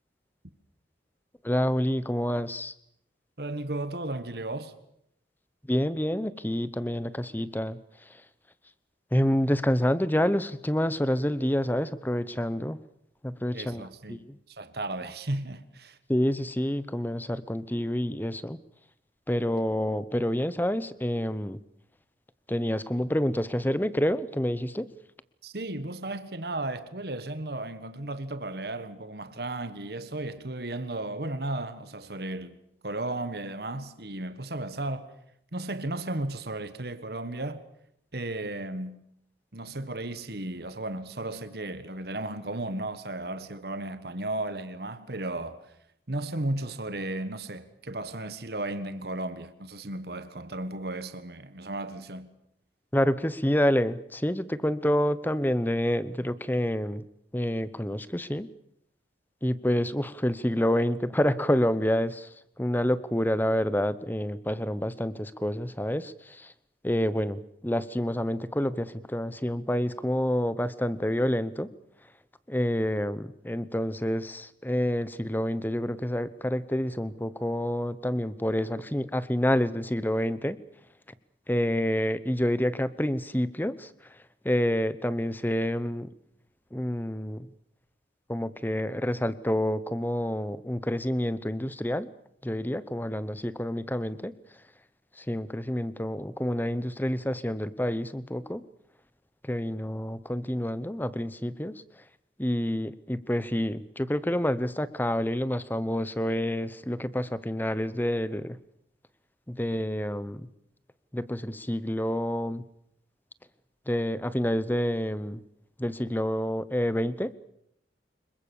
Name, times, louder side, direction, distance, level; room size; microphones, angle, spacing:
voice 1, 1.4-2.7 5.7-7.8 9.1-12.8 13.2-14.4 16.1-18.6 19.3-21.6 22.5-24.9 52.9-57.0 57.3-58.5 59.4-62.3 62.6-66.5 66.8-71.7 72.5-80.6 81.5-83.9 84.4-86.1 86.7-87.5 88.3-92.1 92.4-94.3 95.2-98.6 99.4-101.8 102.4-108.6 109.5-110.5 111.1-112.6 113.9-115.4 115.8-117.3, equal, 10° left, 0.9 m, -28 dB
voice 2, 3.4-4.7 13.5-14.2 14.5-16.0 25.4-32.6 32.8-35.1 35.5-37.6 38.1-39.0 39.5-45.6 46.1-52.3, right 2 dB, 60° right, 1.5 m, -34 dB
26.0 x 22.5 x 7.2 m
head